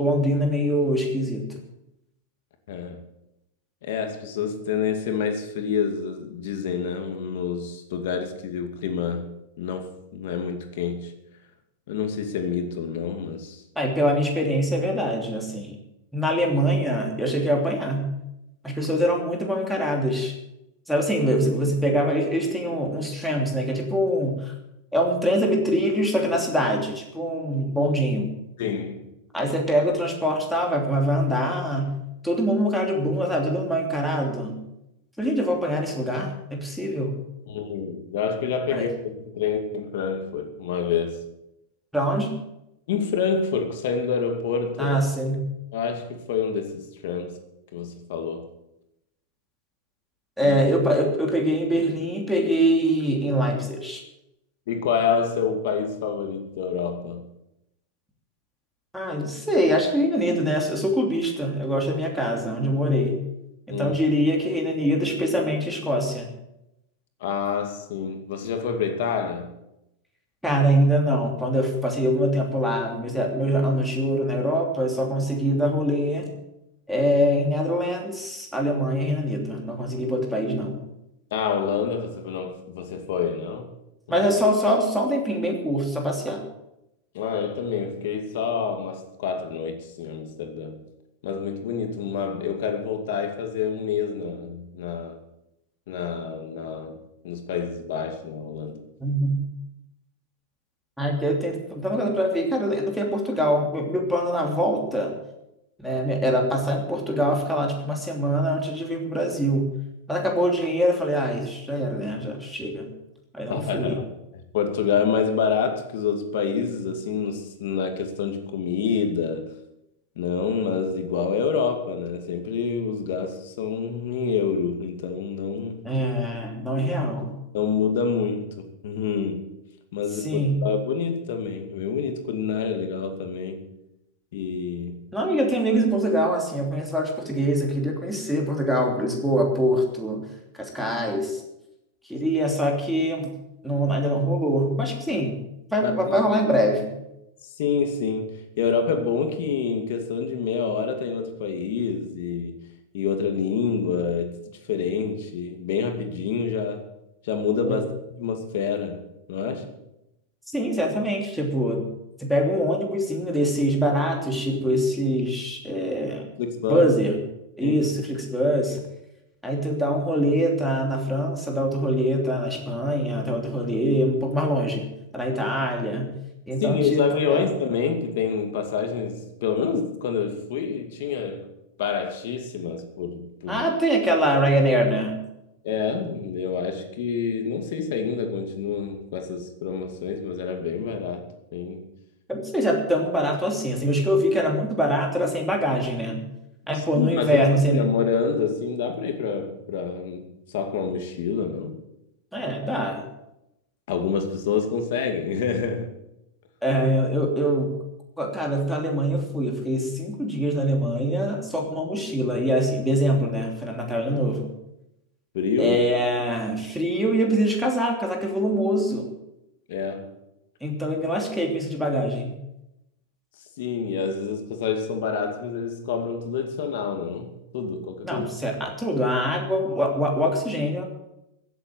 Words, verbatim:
Londrina é meio esquisito. É. É, as pessoas tendem a ser mais frias, dizem, né? Nos lugares que o clima não, não é muito quente. Eu não sei se é mito ou não, mas. Aí, pela minha experiência, é verdade, assim. Na Alemanha, eu cheguei a apanhar. As pessoas eram muito mal encaradas. Sabe assim, você, você pegava. Eles, eles têm um- uns trams, né? Que é tipo um. É um trem sobre trilhos, só que na cidade. Tipo um bondinho. Sim. Aí você pega o transporte e tal, vai, vai vai andar. Todo mundo com cara de bunda, sabe? Todo mundo mal encarado. Eu falei, gente, eu vou apanhar nesse lugar? Não é possível. Uhum. Eu acho que eu já peguei Aí, esse trem em Frankfurt uma vez. pra onde? Em Frankfurt, saindo do Ah, aeroporto, sim. eu acho que foi um desses trams que você falou. É, eu, pa- eu, eu peguei em Berlim e peguei em Leipzig. E qual é o seu país favorito da Europa? Ah, não sei, acho que Reino Unido, né? Eu sou clubista, eu gosto da minha casa, onde eu morei. Então eu Hum. diria que Reino Unido, especialmente Escócia. Ah, sim. Você já foi pra Itália? Cara, ainda não. Quando eu passei algum tempo lá, meus, meus anos de ouro na Europa, eu só consegui dar rolê é, em Netherlands, Alemanha e Reino Unido. Não consegui ir para outro país, não. Ah, Holanda, você não, você foi, não? Mas é só, só, só um tempinho bem curto, só passear. Ah, eu também. Eu fiquei só umas quatro noites em Amsterdã. Mas muito bonito. Uma, eu quero voltar e fazer um mês na, na, na, na- nos Países Baixos, na Holanda. Uhum. Ah, eu tenho tanta coisa pra ver. Cara, eu não fui a Portugal. Meu, meu plano na volta, né, era passar em Portugal, ficar lá tipo uma semana antes de vir pro Brasil. Mas acabou o dinheiro, eu falei, ah, isso já era, né? Já chega. Aí não fui. Portugal é mais barato que os outros países, assim, nos- na questão de comida. Não, mas igual a Europa, né? Sempre os gastos são em euro, então não, É, não é real. não muda muito. Uhum. Mas Portugal é Sim. bonito também, é bem bonito, culinária é legal também. E Não, e eu tenho amigos em Portugal, assim, eu conheço vários portugueses, eu queria conhecer Portugal, Lisboa, Porto, Cascais. Queria, só que não, ainda não rolou. Mas, tipo assim, vai, vai, vai rolar em breve. sim, sim. E a Europa é bom que em questão de meia hora tá em outro país e, e outra língua, é tudo diferente, bem rapidinho já, já muda bastante a atmosfera, não acha? Sim, certamente. Tipo, você pega um ônibusinho desses baratos, tipo esses é, Flixbus. Buzzer, Hum. isso, Flixbus. Aí tu dá um rolê, tá na França, dá outro rolê, tá na Espanha, dá outro rolê, um pouco mais longe, tá na Itália. Sim, Então, e os tipo, aviões é, também, que tem passagens, pelo menos quando eu fui, tinha baratíssimas por, por... ah, tem aquela Ryanair, né? É, eu acho que, não sei se ainda continuam com essas promoções, mas era bem barato, bem... Eu não sei se é tão barato assim. Assim, os que eu vi que era muito barato era sem bagagem, né? Aí, pô, no Sim, mas inverno, assim, sem. namorando, assim, dá pra ir pra, pra, só com uma mochila, não? É, dá. Algumas pessoas conseguem. É, eu, eu, cara, pra Alemanha eu fui. Eu fiquei cinco dias na Alemanha só com uma mochila. E assim, dezembro, né? Foi na Natal e Ano Novo. Frio? É frio e eu preciso de casaco. O casaco é volumoso. É. Então eu me lasquei com isso de bagagem. Sim, e às vezes as passagens são baratas, mas eles cobram tudo adicional, não? Tudo, qualquer Não, coisa. sério, ah, tudo. A água, o, o- o oxigênio.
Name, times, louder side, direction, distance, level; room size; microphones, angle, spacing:
voice 1, 0.0-1.5 13.7-15.8 16.1-18.1 18.6-20.3 20.9-24.5 24.9-28.3 29.3-32.0 32.2-34.6 35.2-37.2 38.7-38.8 41.9-42.3 44.8-45.4 50.4-54.0 58.9-63.2 63.7-66.3 70.4-76.3 76.9-80.8 84.1-86.4 99.0-99.4 101.0-105.2 105.8-109.7 110.1-112.9 113.3-114.0 125.8-127.3 130.2-130.6 135.1-140.2 140.6-141.4 142.0-143.3 143.6-145.4 145.7-146.9 157.6-157.8 160.5-161.9 162.2-166.2 166.7-167.2 167.6-168.8 169.4-176.2 176.5-177.5 183.5-185.2 192.3-196.2 196.7-197.9 202.3-203.0 206.6-207.7 208.2-214.5 215.6-219.1 220.6-222.4 228.0-230.8, equal, ahead, 3.0 m, -24 dB
voice 2, 2.7-3.0 3.8-11.1 11.9-13.6 28.6-29.1 37.5-41.2 42.9-45.0 45.7-47.4 47.7-48.5 50.4-50.6 54.7-57.3 63.7-64.0 67.2-69.5 81.3-83.7 84.1-84.3 87.1-90.8 91.2-95.2 95.9-98.9 113.5-119.5 120.2-125.8 127.5-129.5 129.9-133.7 134.3-135.0 145.8-146.2 147.4-152.6 152.9-154.4 154.7-156.9 157.2-157.8 158.1-159.7 166.4-166.9 167.6-167.8 176.6-181.5 181.8-183.6 185.6-191.3 191.5-191.9 196.7-201.8 203.9-205.9 215.3-215.8 219.7-220.1 223.6-228.3, left 6 dB, 70° left, 2.4 m, -27 dB
16.0 x 8.3 x 7.9 m
supercardioid pair, 155°, 0 cm